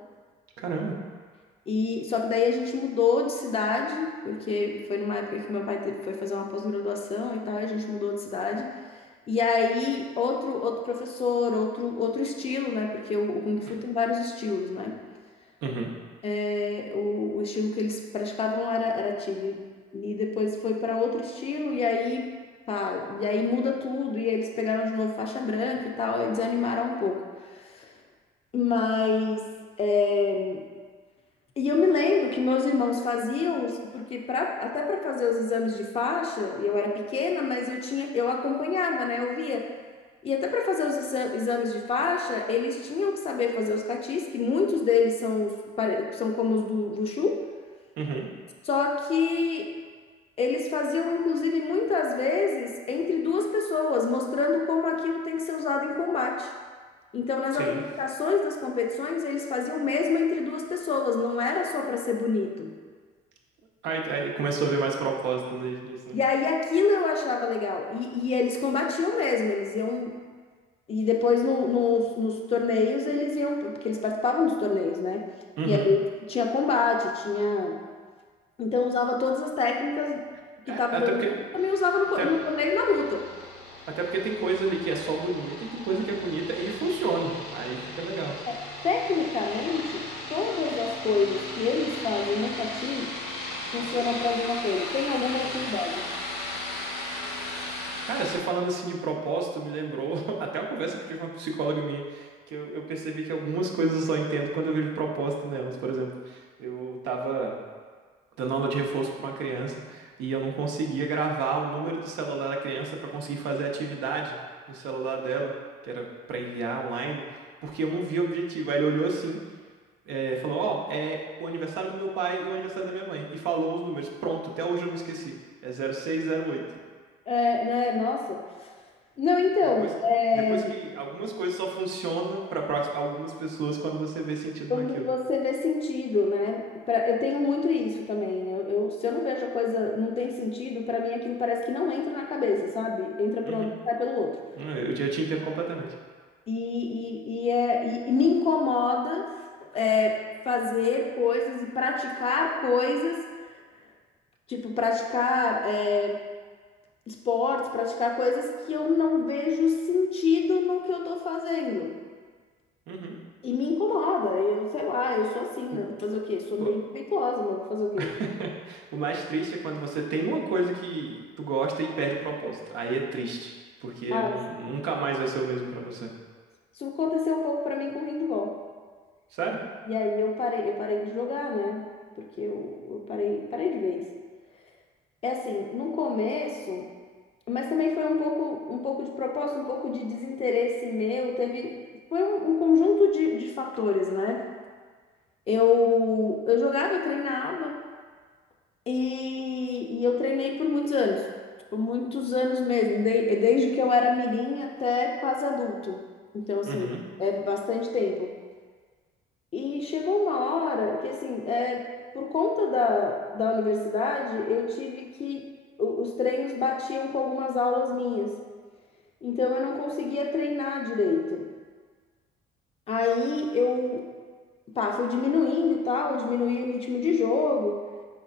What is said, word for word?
Caramba. E só que daí a gente mudou de cidade, porque foi numa época que meu pai teve, foi fazer uma pós-graduação e tal, e a gente mudou de cidade. E aí, outro, outro professor, outro, outro estilo, né? Porque o, o Kung Fu tem vários estilos, né? Uhum. É, o, o estilo que eles praticavam era, era Tigre. E depois foi para outro estilo, e aí, pá, e aí muda tudo, e eles pegaram de novo faixa branca e tal, e desanimaram um pouco. Mas... É, e eu me lembro que meus irmãos faziam, porque pra, até para fazer os exames de faixa, eu era pequena, mas eu tinha, eu acompanhava, né? Eu via. E até para fazer os exames de faixa, eles tinham que saber fazer os catis, que muitos deles são, são como os do Wushu. Uhum. Só que eles faziam, inclusive, muitas vezes, entre duas pessoas, mostrando como aquilo tem que ser usado em combate. Então, nas Sim. apresentações das competições, eles faziam mesmo entre duas pessoas, não era só para ser bonito. Aí, aí começou a ver mais propósito disso. E aí aquilo eu achava legal. E, e eles combatiam mesmo, eles iam... E depois no, no, nos torneios eles iam... Porque eles participavam dos torneios, né? Uhum. E aí tinha combate, tinha... Então usava todas as técnicas que estavam... É, porque... Também usava no, até... no torneio e na luta. Até porque tem coisa ali que é só bonita e tem coisa que é bonita e funciona. Aí fica legal. É, tecnicamente, todas as coisas que eles fazem no catis funcionam para alguma coisa. Tem alguma utilidade. Cara, você falando assim de propósito, me lembrou até uma conversa que eu tive com uma psicóloga minha, que eu, eu percebi que algumas coisas eu só entendo quando eu vejo propósito nelas. Por exemplo, eu tava dando aula de reforço para uma criança e eu não conseguia gravar o número do celular da criança para conseguir fazer a atividade no celular dela, que era para enviar online, porque eu não via o objetivo. Aí ele olhou assim, é, falou, ó, oh, é o aniversário do meu pai e o aniversário da minha mãe, e falou os números. Pronto, até hoje eu não esqueci. É zero seis zero oito. É, né, nossa. Não, então... Depois, é... depois que algumas coisas só funcionam para algumas pessoas quando você vê sentido quando naquilo. Quando você vê sentido, né? Pra, eu tenho muito isso também, né? Eu, se eu não vejo a coisa, não tem sentido, para mim aquilo parece que não entra na cabeça, sabe? Entra por um uhum. e sai pelo outro. Eu já te entendo completamente. E, e, e, é, e me incomoda é, fazer coisas e praticar coisas, tipo, praticar... É, esportes, praticar coisas que eu não vejo sentido no que eu tô fazendo. Uhum. E me incomoda. Eu sei lá, eu sou assim, né? Vou fazer o quê? Sou meio peitosa, mas vou fazer o quê? O mais triste é quando você tem uma coisa que tu gosta e perde o propósito. Aí é triste, porque ah, nunca mais vai ser o mesmo pra você. Isso aconteceu um pouco pra mim com o handball. Sério? E aí eu parei, eu parei de jogar, né? Porque eu, eu parei, parei de vez. É assim, no começo, mas também foi um pouco, um pouco de propósito, um pouco de desinteresse meu, teve, foi um, um conjunto de, de fatores, né? Eu, eu jogava, eu treinava e, e eu treinei por muitos anos, por muitos anos mesmo, de, desde que eu era mirim até quase adulto, então assim, uhum. é bastante tempo. E chegou uma hora que assim, é... Por conta da, da universidade, eu tive que... Os treinos batiam com algumas aulas minhas. Então, eu não conseguia treinar direito. Aí, eu... Pá, fui diminuindo e tal, diminuí o ritmo de jogo.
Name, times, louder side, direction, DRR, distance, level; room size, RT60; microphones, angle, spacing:
voice 1, 0.6-0.9 13.6-13.7 15.6-15.9 48.0-48.3 57.6-57.8 63.8-66.2 75.6-75.9 80.7-81.3 82.2-82.3 84.0-88.4 93.8-94.2 95.4-95.7 98.1-107.6 108.4-114.4 114.7-115.5 115.8-117.2 117.6-119.4 120.1-125.3 125.6-126.6 129.8-129.9 130.3-135.0 143.4-143.7 144.6-145.9 162.9-163.2 166.6-166.7 168.0-173.5 173.8-176.1 179.3-179.6 206.7-207.0, right 3 dB, 90° right, 0 dB, 0.6 m, -30 dB
voice 2, 1.7-8.7 9.3-15.0 16.2-19.6 19.9-22.2 22.7-27.2 27.5-27.9 28.5-29.5 29.8-30.6 31.6-39.7 40.2-47.4 48.7-49.7 50.4-56.5 57.1-62.7 66.1-70.1 70.9-75.3 75.6-76.0 76.3-77.8 78.6-80.2 80.7-81.2 81.5-83.3 88.5-88.6 88.8-93.1 93.7-96.1 127.3-128.4 129.2-130.7 134.7-144.4 146.5-149.3 149.7-150.2 150.5-153.2 154.5-156.2 157.1-162.0 163.4-166.8 167.1-168.1 174.1-174.4 176.8-178.5 179.9-181.9 182.2-184.0 185.2-186.9 187.5-191.8 192.1-194.4 195.5-197.8 198.9-201.3 201.7-206.0 206.3-206.9 207.2-208.4 209.5-211.9 212.1-215.4 215.8-218.4 219.2-221.5 222.9-224.1 224.8-227.8, left 4 dB, 35° left, 3 dB, 0.5 m, -26 dB
sound 1, 81.6-98.4, left 2 dB, 70° left, 0.8 m, -37 dB
4.3 x 4.2 x 2.4 m, 1.5 s
cardioid pair, 110°, 17 cm